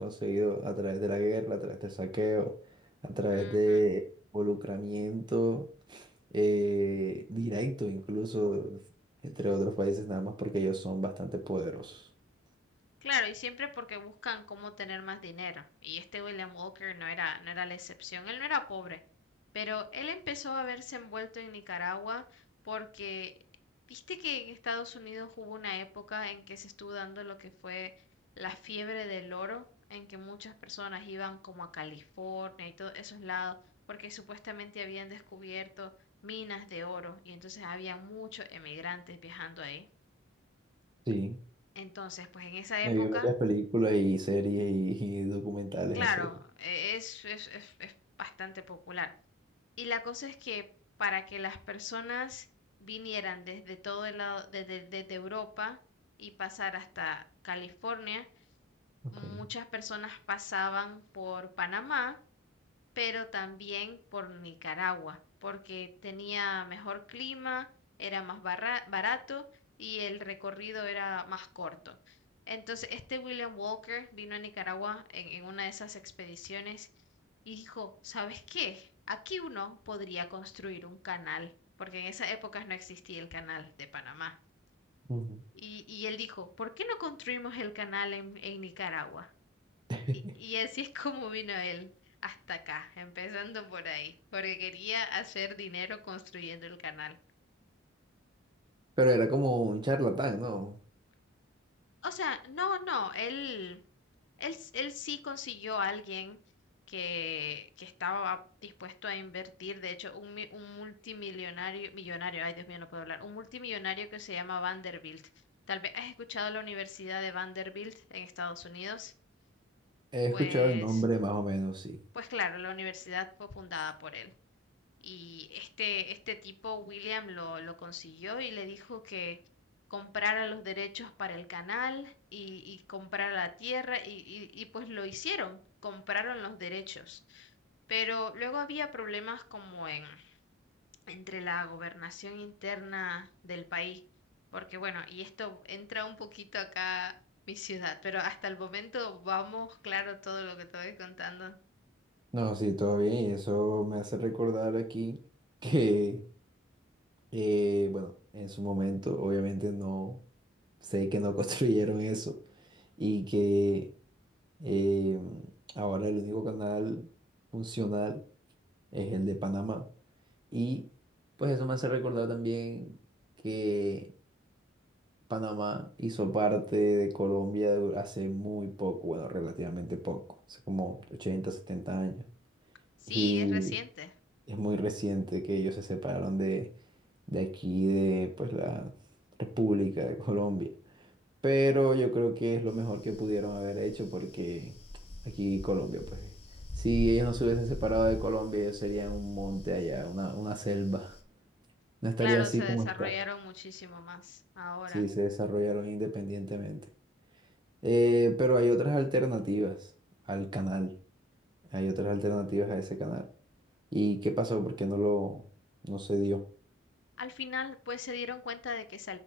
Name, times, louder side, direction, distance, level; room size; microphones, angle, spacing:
voice 1, 0.0-2.5 3.0-4.0 4.3-6.1 6.3-8.8 9.2-12.1 41.1-41.4 42.8-46.1 59.0-59.5 85.1-85.4 89.9-90.3 99.0-100.8 120.1-122.0 152.3-155.2 155.6-156.2 157.3-160.2 160.9-162.4 163.0-163.9 164.6-165.4 165.7-167.1 167.5-168.2 168.9-169.8 170.5-170.8 171.4-173.0 173.4-174.1 175.3-180.2 180.7-182.2 183.1-183.8 184.5-186.7 187.3-188.9 189.4-190.7 191.4-194.7 195.2-196.3 196.8-201.1 202.0-203.1 204.9-206.8 207.8-209.9 210.3-210.9 211.7-213.3 213.9-215.4 215.8-216.4, right 1 dB, 20° right, 0.9 m, -30 dB
voice 2, 3.3-3.8 13.0-19.0 19.5-23.3 23.9-27.9 28.4-33.6 33.9-35.9 36.2-39.9 41.8-43.3 45.9-47.9 48.2-49.1 49.8-50.6 51.0-52.5 52.8-55.8 56.2-58.3 59.1-62.2 63.0-67.7 68.0-69.4 69.8-72.2 72.5-76.9 77.5-81.5 81.8-84.3 85.6-89.3 90.4-91.9 92.2-97.2 102.0-103.8 104.4-106.4 106.9-115.2 115.7-119.1 120.3-121.0 122.1-124.3 125.0-129.4 129.9-137.5 137.9-140.3 141.1-144.0 144.5-147.1 147.5-151.6 183.0-184.1 202.2-205.1 217.2-219.2, left 6 dB, 65° left, 0.6 m, -37 dB
sound 1, 192.7-201.2, left 1 dB, 30° left, 0.6 m, -41 dB
6.0 x 4.4 x 5.6 m
head